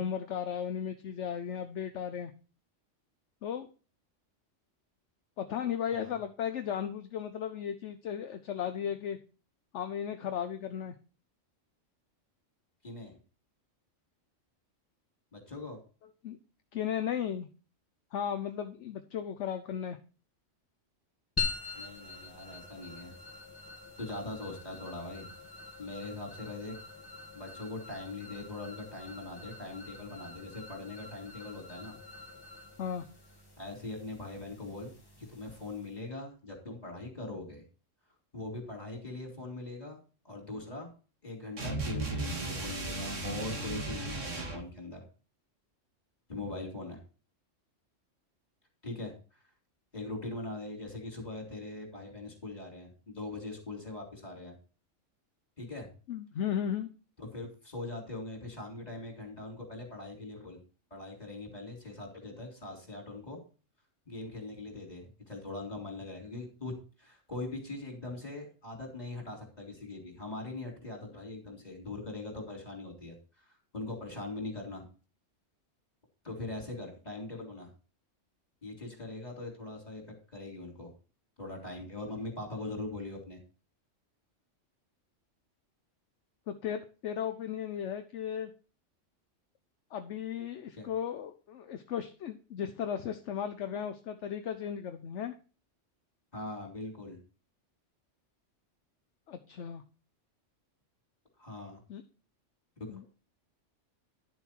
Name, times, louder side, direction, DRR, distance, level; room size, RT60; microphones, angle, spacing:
voice 1, 0.0-2.3 3.4-3.7 5.4-9.2 9.7-10.9 16.2-16.4 16.7-17.5 18.1-20.0 32.8-33.0 56.1-56.9 86.5-88.5 89.9-95.3 99.3-99.8 101.9-102.0 102.9-103.0, left 8 dB, 70° left, 7 dB, 1.1 m, -35 dB
voice 2, 12.8-13.2 15.3-15.8 21.8-23.2 24.0-25.3 25.8-26.8 27.3-31.9 33.6-34.9 35.2-37.6 38.3-40.0 40.2-40.9 41.2-45.1 46.3-47.0 48.8-49.1 49.9-54.5 55.6-55.9 57.2-60.6 60.9-63.4 64.1-74.9 76.2-77.7 78.6-80.0 80.3-80.9 81.4-83.4 90.8-90.9 96.3-97.2 101.4-101.8 102.8-103.0, left 2 dB, 35° left, 1 dB, 3.8 m, -41 dB
sound 1, 21.4-36.0, left 4 dB, 20° left, 2.0 m, -44 dB
sound 2, 41.6-44.7, right 2 dB, 80° right, 2.4 m, -35 dB
11.5 x 7.2 x 4.6 m, 0.36 s
omnidirectional pair, 1.3 m